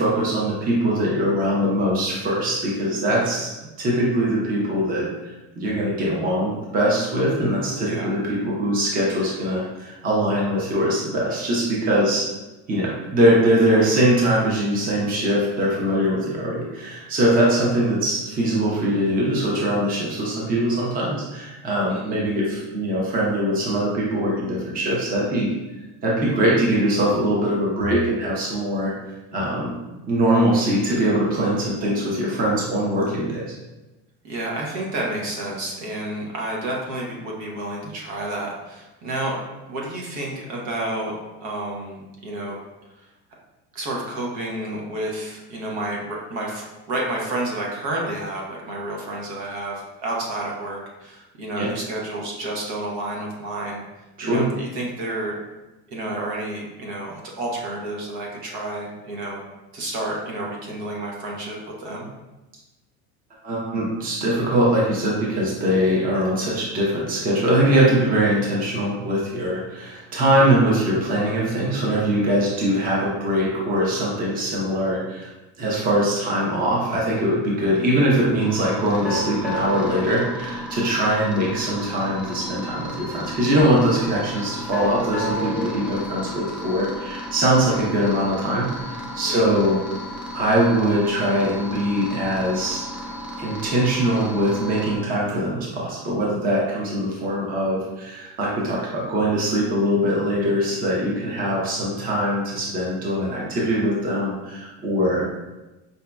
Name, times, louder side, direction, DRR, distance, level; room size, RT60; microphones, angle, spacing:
voice 1, 0.0-3.5 3.8-12.2 12.7-25.5 26.0-28.9 29.3-29.7 30.0-33.4 51.6-51.7 54.2-54.4 63.4-75.3 75.6-89.8 90.3-92.9 93.4-105.2, right 1 dB, 25° right, -4 dB, 0.8 m, -22 dB
voice 2, 34.2-39.4 39.7-42.6 43.7-53.8 54.2-55.3 55.9-59.4 59.7-62.1 89.2-89.4, right 1 dB, 75° right, -2 dB, 1.1 m, -30 dB
sound 1, 78.4-95.0, equal, 5° right, 0.3 m, -33 dB
5.1 x 2.7 x 2.3 m, 1.0 s
cardioid pair, 145°, 34 cm